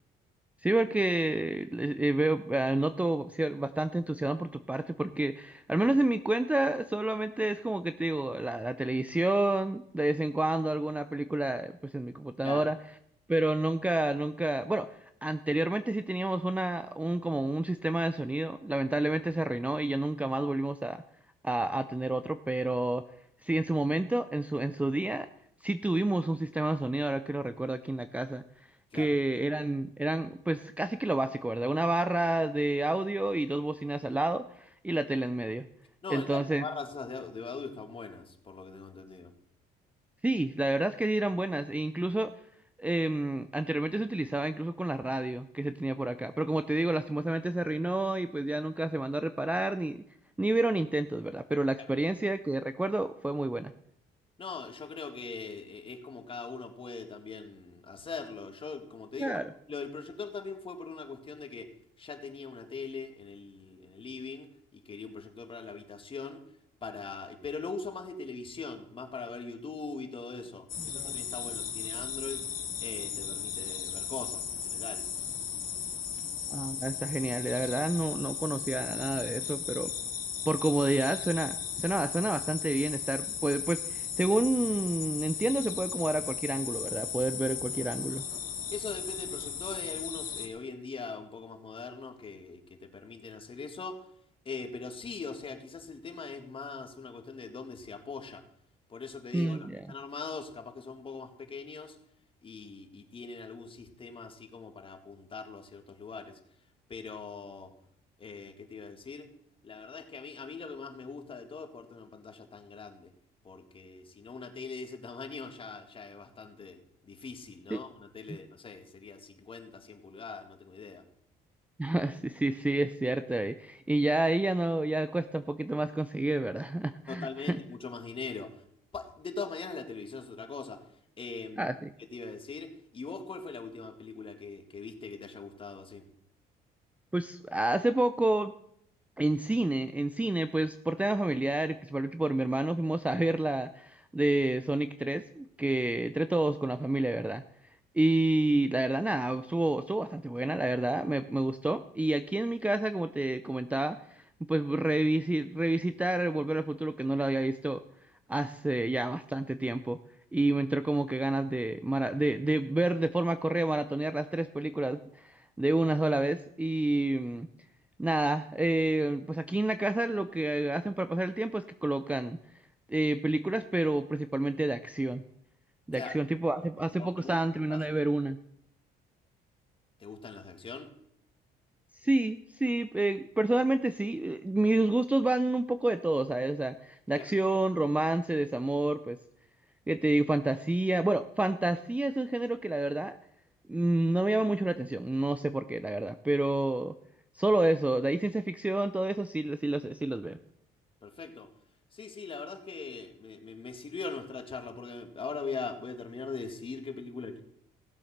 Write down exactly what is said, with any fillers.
Sí, porque eh, veo, eh, noto cier- bastante entusiasmo por tu parte, porque al menos en mi cuenta solamente es como que te digo, la, la televisión, de vez en cuando alguna película pues en mi computadora, Ya. pero nunca, nunca, bueno, anteriormente sí teníamos una, un como un sistema de sonido, lamentablemente se arruinó y ya nunca más volvimos a, a, a tener otro, pero sí en su momento, en su, en su día, sí tuvimos un sistema de sonido, ahora que lo recuerdo aquí en la casa Claro. que eran, eran pues casi que lo básico, ¿verdad? Una barra de audio y dos bocinas al lado y la tele en medio. No, igual las Entonces, barras esas de, au- de audio están buenas, por lo que tengo entendido. sí, la verdad es que sí eran buenas. E incluso em, anteriormente se utilizaba incluso con la radio que se tenía por acá. Pero como te digo, lastimosamente se arruinó y pues ya nunca se mandó a reparar ni, ni hubieron intentos, ¿verdad? Pero la experiencia que recuerdo fue muy buena. No, yo creo que es como cada uno puede también hacerlo. Yo, como te digo, Claro. lo del proyector también fue por una cuestión de que ya tenía una tele en el, en el living y quería un proyector para la habitación, para, pero lo uso más de televisión, más para ver YouTube y todo eso. Eso también está bueno, si tiene Android, eh, te permite ver cosas en general. Ah, está genial. La verdad no, no conocía nada de eso, pero por comodidad suena, suena, suena bastante bien estar, pues, pues, según entiendo, se puede acomodar a cualquier ángulo, ¿verdad? Poder ver cualquier ángulo. Eso depende del proyector, hay algunos eh, hoy en día un poco más modernos que, que te permiten hacer eso, eh, pero sí, o sea, quizás el tema es más una cuestión de dónde se apoya. Por eso te digo, Mm, los que están ya. armados capaz que son un poco más pequeños y, y tienen algún sistema así como para apuntarlo a ciertos lugares. Pero, eh, ¿qué te iba a decir? La verdad es que a mí, a mí lo que más me gusta de todo es poder tener una pantalla tan grande, porque si no una tele de ese tamaño ya, ya es bastante difícil, ¿no? Sí. Una tele, de, no sé, sería cincuenta, cien pulgadas, no tengo idea. Sí, sí, sí, es cierto. Y, y ya ahí ya no, ya cuesta un poquito más conseguir, ¿verdad? Totalmente, mucho más dinero. Pa- De todas maneras, la televisión es otra cosa. Eh, Ah, sí. ¿qué te iba a decir? ¿Y vos cuál fue la última película que, que viste que te haya gustado así? Pues hace poco en cine, en cine, pues por tema familiar, y principalmente por mi hermano, fuimos a ver la de Sonic tres que entre todos con la familia, ¿verdad? Y la verdad, nada, estuvo, estuvo bastante buena, la verdad, me, me gustó. Y aquí en mi casa, como te comentaba, pues revisi- revisitar Volver al Futuro, que no lo había visto hace ya bastante tiempo. Y me entró como que ganas de, mara- de, de ver de forma corrida, maratonear las tres películas de una sola vez. Y mm, nada, eh, pues aquí en la casa lo que hacen para pasar el tiempo es que colocan eh, películas, pero principalmente de acción. De acción, Claro. tipo, hace, hace ¿A vos poco te estaban gustan terminando las, de ver una. te gustan las de acción? Sí, sí, eh, personalmente sí. eh, Mis gustos van un poco de todo, ¿sabes? O sea, de Claro. acción, romance, desamor, pues, ¿qué te digo? Fantasía. Bueno, fantasía es un género que la verdad mm, no me llama mucho la atención. No sé por qué, la verdad. Pero solo eso. De ahí ciencia ficción, todo eso sí, sí los, sí los veo. Perfecto. Sí, sí, la verdad es que me, me- me sirvió nuestra charla porque ahora voy a, voy a terminar de decidir qué película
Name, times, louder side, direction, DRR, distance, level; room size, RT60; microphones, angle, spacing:
voice 1, 0.6-12.8 13.3-21.0 21.4-23.0 23.4-25.3 25.6-28.4 28.9-35.7 36.1-36.6 40.2-42.3 42.8-50.0 50.4-53.7 59.2-59.4 70.9-71.2 76.5-79.9 80.5-88.2 99.3-99.8 117.7-117.8 118.3-118.4 121.8-127.6 131.6-131.9 137.1-138.5 139.2-147.4 147.9-154.2 154.5-157.8 158.3-160.0 160.3-167.5 168.0-172.4 172.9-175.2 175.9-178.4 182.0-189.2 189.9-193.2 193.7-196.9 197.3-200.4, right 2 dB, 10° right, 12 dB, 0.6 m, -29 dB
voice 2, 36.0-39.3 51.9-52.0 54.4-59.4 59.7-61.7 62.0-64.5 64.7-66.4 66.8-72.4 72.8-75.0 88.7-93.9 94.5-98.4 98.9-102.0 102.4-106.3 106.9-107.7 108.2-109.3 109.6-113.1 113.4-116.8 117.0-121.0 127.1-128.6 128.9-130.8 131.2-131.7 132.1-132.7 132.9-136.0 175.9-176.2 177.0-177.4 177.7-177.8 180.0-180.9 187.2-187.3 201.0-201.5 201.9-207.4, left 4 dB, 30° left, 6 dB, 2.1 m, -41 dB
sound 1, 70.7-90.5, left 8 dB, 55° left, 2.3 m, -36 dB
16.5 x 7.7 x 6.6 m, 0.70 s
cardioid pair, 110°, 17 cm